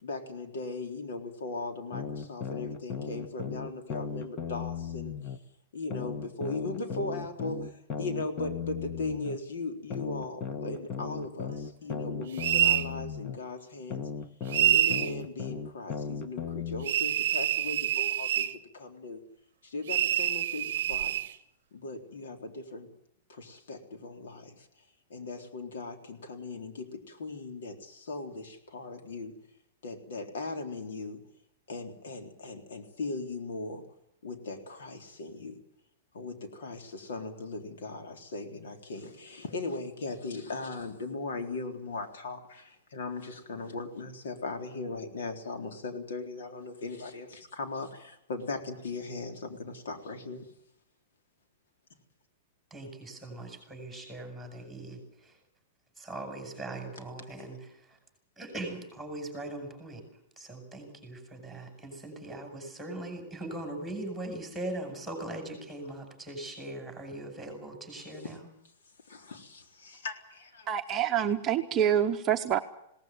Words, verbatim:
back in the day, you know, before all the Microsoft and everything came from. I don't know if y'all remember DOS and, you know, before even before Apple, you know, but but the thing is, you you all and all of us, you know, when we put our lives in God's hands, if any man be in Christ, he's a new creature. Old things have passed away, behold, all things have become new. Still got the same old physical body, but you have a different perspective on life. And that's when God can come in and get between that soulish part of you, that, that Adam in you, and, and, and, and fill you more with that Christ in you, or with the Christ, the Son of the living God, our Savior and our King. Anyway, Kathy, uh, the more I yield, the more I talk, and I'm just going to work myself out of here right now. It's almost seven thirty, and I don't know if anybody else has come up, but back into your hands. I'm going to stop right here. Thank you so much for your share, Mother E. It's always valuable and always right on point. So thank you for that. And Cynthia, I was certainly going to read what you said. I'm so glad you came up to share. Are you available to share now? I am. Thank you. First of all,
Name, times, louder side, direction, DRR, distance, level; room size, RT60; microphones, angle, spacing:
voice 1, 0.0-5.1 5.7-14.0 14.6-19.2 19.6-21.2 21.7-22.9 23.3-24.7 25.1-29.3 29.8-31.2 31.7-33.8 34.2-35.6 36.1-50.4 68.2-68.3 69.1-70.7, left 3 dB, 85° left, 6 dB, 3.7 m, -38 dB
sound 1, 1.9-5.4 5.9-9.4 9.9-13.4 13.9-16.9, left 6 dB, 25° left, 1.3 m, -36 dB
sound 2, 12.4-12.9 14.5-15.1 16.9-18.6 19.9-21.3, right 11 dB, 70° right, 0.7 m, -26 dB
voice 2, 52.7-55.3 56.0-58.0 58.4-60.0 60.4-68.5, right 1 dB, ahead, 4 dB, 5.8 m, -40 dB
voice 3, 70.7-72.6, right 9 dB, 20° right, 3 dB, 0.9 m, -26 dB
20.0 x 18.0 x 9.3 m, 0.77 s
supercardioid pair, 165°, 0 cm